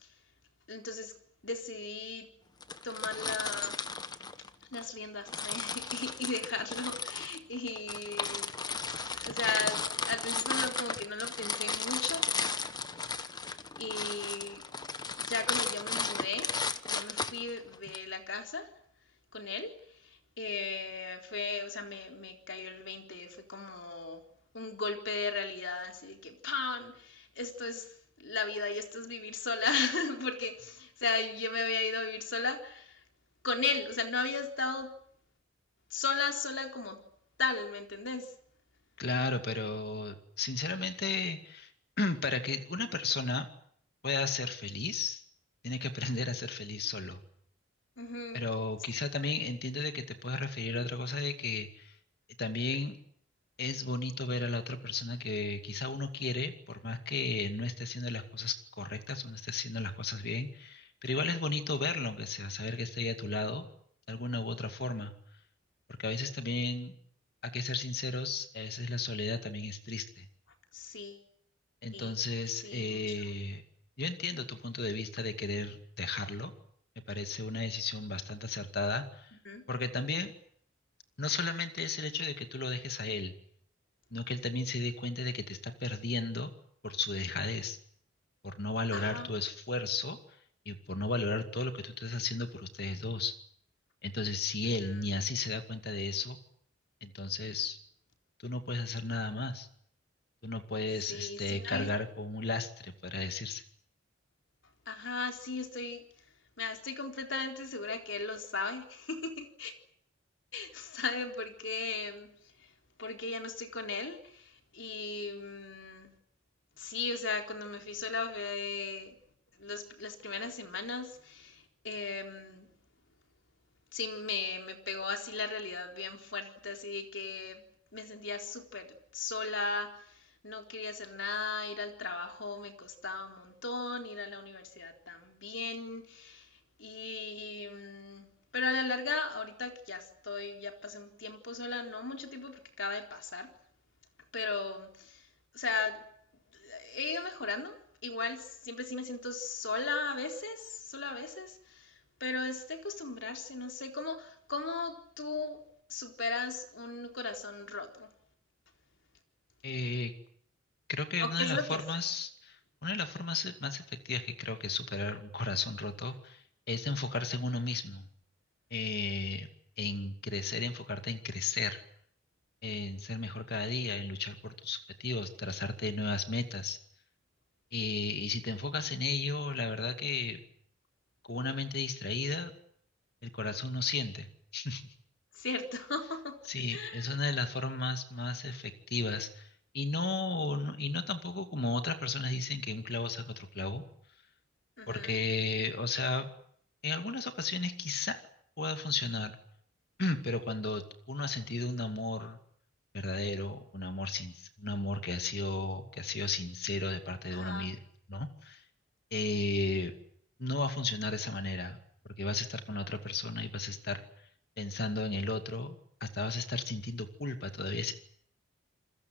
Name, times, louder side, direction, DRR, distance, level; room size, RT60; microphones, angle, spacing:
voice 1, 0.7-1.1 1.4-2.3 2.8-3.8 4.7-8.9 9.1-12.2 13.8-14.6 15.2-16.6 16.8-18.7 19.3-19.7 20.0-24.2 24.5-33.0 33.4-34.9 35.9-37.0 37.4-38.3 48.0-48.4 48.9-49.0 70.7-71.2 71.9-72.2 72.6-73.3 79.5-79.6 88.9-89.3 94.6-95.1 101.0-101.9 104.9-106.0 106.6-109.7 110.5-112.3 113.0-116.1 116.8-119.2 119.6-122.7 123.9-127.6 127.9-136.5 136.8-143.5 144.3-145.2 145.5-146.0 146.5-147.8 148.0-155.6 155.9-158.1 161.2-161.8 185.3-186.4 186.7-187.1 194.8-195.2 207.3-207.7, left 4 dB, 75° left, 4 dB, 4.1 m, -36 dB
sound 1, 2.6-4.9 5.3-18.0, left 5 dB, 20° left, 1.1 m, -35 dB
voice 2, 39.0-41.7 42.0-43.5 44.0-45.2 45.6-47.2 48.3-52.0 52.4-53.0 53.6-63.7 64.1-65.1 65.9-66.9 67.4-70.3 71.8-73.6 74.0-76.5 77.1-79.3 79.7-80.3 81.2-83.3 84.1-86.5 86.8-87.8 88.4-90.2 90.7-93.3 94.0-96.4 97.0-97.8 98.4-99.7 100.4-103.6 159.6-160.1 160.9-162.6 162.8-168.1 168.7-169.5 169.8-171.8 172.6-176.8 177.7-180.4 181.3-182.5 183.2-184.9 186.5-189.5 189.7-193.8 194.9-196.3 196.8-198.2 198.6-199.4 200.0-202.4 202.9-207.8 208.1-208.6 209.1-209.9 210.4-211.8 212.0-214.0 214.6-215.8 216.0-217.9, left 3 dB, 55° left, 8 dB, 2.4 m, -34 dB
28.5 x 21.0 x 7.9 m, 0.66 s
head